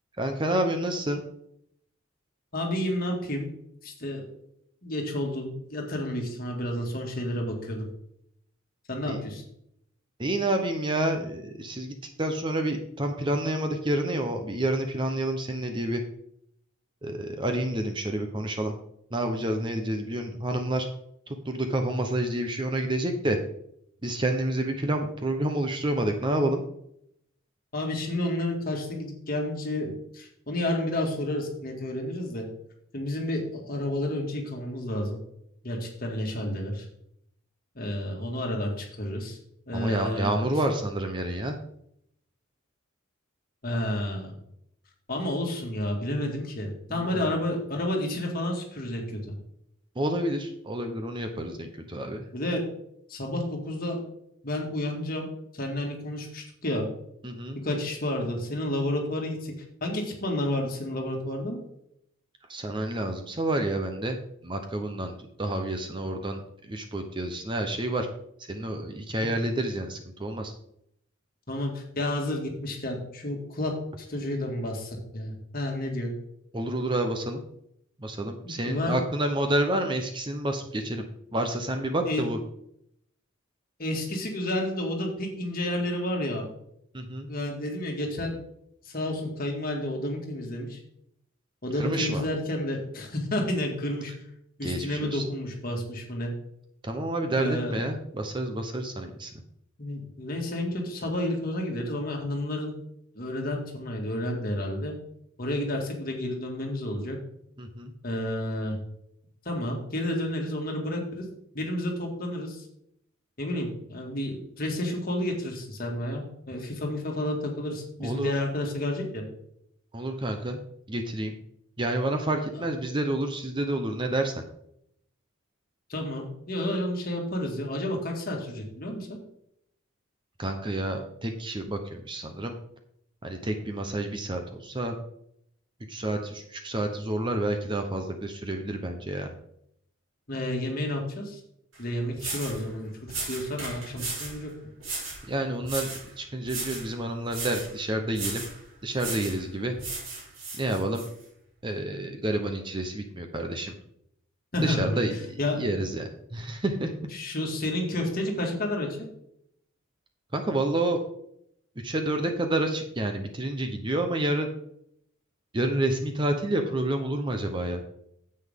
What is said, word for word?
Kanka ne yapıyorsun? Nasılsın? Abi iyiyim ne yapayım? İşte geç oldu. Yatarım büyük ihtimal birazdan son şeylere bakıyordum. Sen ne İyi, yapıyorsun? iyi ne yapayım ya? Ee, Siz gittikten sonra bir tam planlayamadık yarını ya. O bir yarını planlayalım seninle diye bir e, arayayım dedim. Şöyle bir konuşalım. Ne yapacağız, ne edeceğiz biliyorsun. Hanımlar tutturdu kafa masaj diye bir şey ona gidecek de. Biz kendimize bir plan program oluşturamadık. Ne yapalım? Abi şimdi onların karşısına gidip gelince onu yarın bir daha sorarız. Net öğreniriz de. Şimdi bizim bir arabaları önce yıkamamız lazım. Gerçekten leş haldeler. Ee, onu aradan çıkarırız. Ama Ee, ya yağmur var sanırım yarın ya. ee, ama olsun ya bilemedim ki. Tamam hadi Ya, araba arabanın içini falan süpürürüz en kötü. olabilir. Olabilir onu yaparız en kötü abi. Bir de sabah dokuzda ben uyanacağım. Seninle hani konuşmuştuk ya. Hı hı. Birkaç iş vardı. Senin laboratuvara gitsek. Hangi ekipmanlar vardı senin laboratuvarda? Sana ne lazımsa var ya bende. Matkabından tut da havyasına oradan üç boyut yazısına her şey var. Senin o hikayeyi hallederiz yani sıkıntı olmaz. Tamam. Ya hazır gitmişken şu kulak tutucuyu da mı bassak ya? Ha ne diyorsun? Olur olur abi basalım. Basalım. Senin Ben aklında bir model var mı? Eskisini basıp geçelim. Varsa sen bir bak da e, bu. eskisi güzeldi de o da pek ince yerleri var ya. Hı hı. Yani dedim ya geçen sağ olsun kayınvalide odamı temizlemiş. Odamı Kırmış mı? temizlerken de aynen kırmış. Üstüne Geçmiş mi olsun. dokunmuş basmış mı ne? Tamam abi dert etme Ee, ya. Basarız basarız sana iyisini. Neyse en kötü sabah ilk ona gideriz ama hanımların öğleden sonraydı. Öğlen de herhalde. Oraya gidersek bir de geri dönmemiz olacak. Hı hı. Ee, tamam. Geri de döneriz. Onları bırakırız. Birimize toplanırız. Ne bileyim. Yani bir PlayStation kolu getirirsin sen veya. E, FIFA mifa falan takılırız. Bizim diğer Olur. arkadaş da gelecek ya. Olur kanka. Getireyim. Yani bana fark etmez. Bizde de olur sizde de olur. Ne dersen. Tamam. Ya öyle bir şey yaparız ya. Acaba kaç saat sürecek biliyor musun? Kanka ya tek kişi bakıyormuş sanırım. Hani tek bir masaj bir saat olsa üç saat, üç buçuk saati zorlar. Belki daha fazla bile sürebilir bence ya. E, yemeği ne yapacağız? Bir de yemek işi var o zaman. Üç buçuk diyorsan akşam çıkmayacak mı? Yani onlar çıkınca diyor bizim hanımlar der ki dışarıda yiyelim. Dışarıda yeriz gibi. Ne yapalım? Ee, garibanın çilesi bitmiyor kardeşim. Dışarıda y- Ya yeriz yani. şu senin köfteci kaça kadar açık? Kanka vallahi o üçe dörde kadar açık yani. Bitirince gidiyor ama yarın yarın resmi tatil ya problem olur mu acaba ya?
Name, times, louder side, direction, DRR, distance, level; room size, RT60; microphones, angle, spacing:
voice 1, 0.2-1.2 9.1-9.2 10.2-16.0 17.0-18.7 19.1-20.9 21.3-23.4 24.0-26.6 39.7-41.6 46.9-47.3 50.0-52.2 57.2-57.6 62.5-64.2 64.4-65.1 65.4-66.4 66.7-68.1 68.5-70.5 76.5-77.4 78.0-81.0 81.3-82.4 86.9-87.3 91.8-92.2 94.6-95.2 96.8-99.3 107.6-107.9 118.0-118.3 119.9-120.6 120.9-121.3 121.8-124.4 130.4-132.5 133.2-134.9 135.9-139.3 145.3-148.4 148.8-149.7 150.6-151.0 151.6-153.7 154.6-156.9 160.3-161.0 161.8-164.5 165.5-167.8, right 1 dB, 25° right, 5 dB, 0.8 m, -29 dB
voice 2, 2.5-3.5 3.8-4.3 4.8-7.9 8.9-9.4 27.7-32.5 32.9-35.2 35.6-36.9 37.8-39.4 39.7-40.3 43.6-44.3 45.1-49.3 52.3-52.6 53.1-54.0 54.4-55.3 55.5-56.9 57.6-59.5 59.8-61.6 69.2-69.3 71.5-73.7 74.0-76.1 78.4-79.0 82.0-82.2 83.8-86.4 87.3-88.4 88.8-90.8 91.6-94.1 94.6-96.3 97.3-97.9 99.8-102.7 103.2-104.9 105.4-107.2 108.0-108.8 109.5-111.2 111.5-112.7 113.4-119.2 122.5-122.6 125.9-129.2 140.3-141.4 141.8-142.9 143.3-144.5 154.5-155.0 155.4-155.7 157.1-158.9, left 1 dB, 45° left, 0 dB, 2.0 m, -30 dB
sound 1, 141.7-141.8 142.2-142.6 143.1-144.4 144.8-145.2 145.6-146.1 146.4-146.9 147.3-147.7 148.1-148.6 149.0-149.4 149.8-151.1, right 3 dB, 65° right, 3.7 m, -35 dB
9.7 x 7.8 x 3.6 m, 0.73 s
head